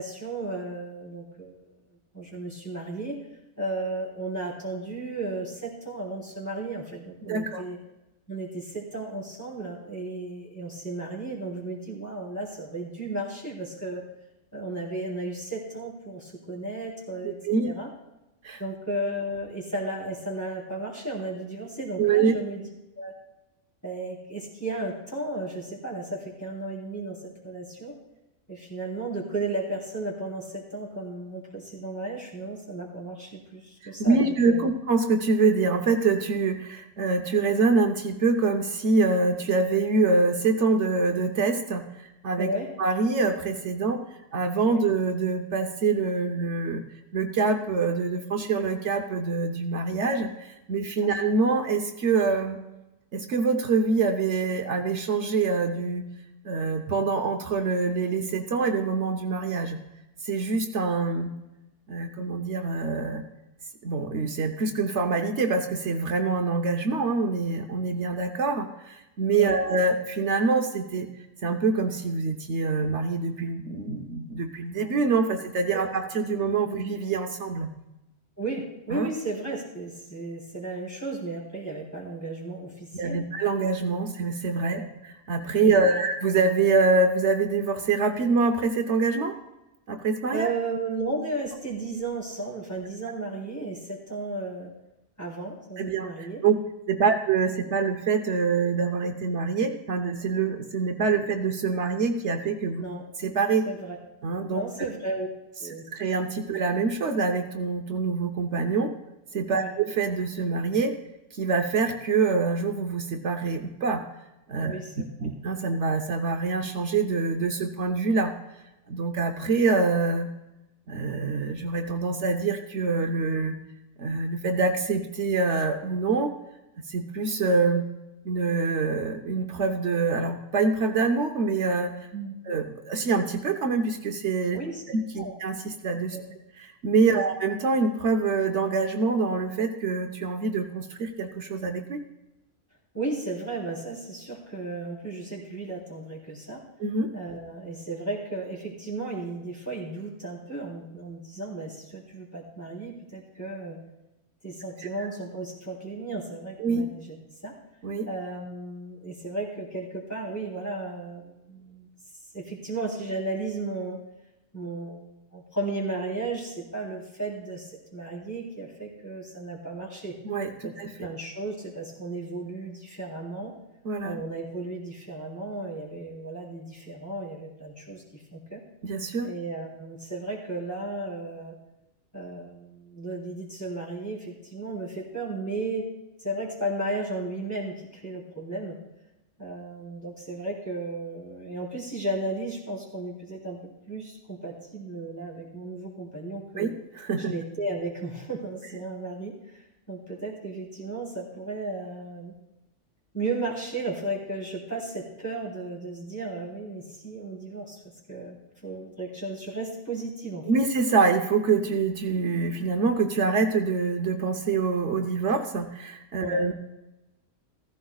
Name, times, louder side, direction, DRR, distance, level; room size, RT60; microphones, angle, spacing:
voice 1, 0.0-1.6 2.1-3.2 3.6-7.8 8.3-14.0 14.5-17.9 18.6-22.7 22.9-23.1 23.8-27.9 28.5-34.7 42.4-42.7 44.7-44.8 51.0-51.1 69.4-69.6 75.7-75.8 78.4-83.2 84.6-84.8 85.5-86.0 90.3-94.7 95.2-96.4 97.0-97.2 102.8-103.0 103.6-104.0 104.5-105.3 105.6-105.9 109.5-109.7 114.6-115.3 132.1-132.4 134.5-134.8 135.2-135.3 136.1-136.3 137.1-137.3 142.9-146.6 147.1-153.8 154.4-157.2 157.4-157.5 158.1-161.9 162.3-164.0 164.5-170.1 170.6-173.5 174.0-178.6 179.2-181.5 182.1-185.9 186.2-188.8 189.4-196.7 197.2-202.3 203.1-207.8 208.1-210.4 216.2-216.4, right 2 dB, 15° left, -3 dB, 3.3 m, -34 dB
voice 2, 7.2-7.6 17.2-17.7 18.4-18.6 22.0-22.4 33.8-42.5 42.8-44.0 44.3-46.8 47.1-52.6 53.1-56.0 56.4-59.8 60.2-61.3 61.9-63.2 63.8-71.1 71.4-77.7 78.9-79.1 82.9-89.4 89.9-90.5 95.8-96.6 96.9-102.8 103.2-103.7 104.2-104.6 105.9-108.9 109.3-110.9 111.3-114.0 114.5-114.8 115.2-118.3 118.9-120.3 120.9-123.5 124.0-126.3 126.9-127.8 128.2-131.9 132.5-134.6 134.9-136.2 136.6-142.0 146.8-147.1 155.0-155.1 156.6-156.9 157.8-158.1 170.2-170.5 170.8-171.1 173.8-174.2 178.8-179.3 196.6-197.3 210.5-216.5, right 4 dB, 70° right, 5 dB, 1.1 m, -25 dB
15.0 x 15.0 x 2.3 m, 0.96 s
omnidirectional pair, 1.2 m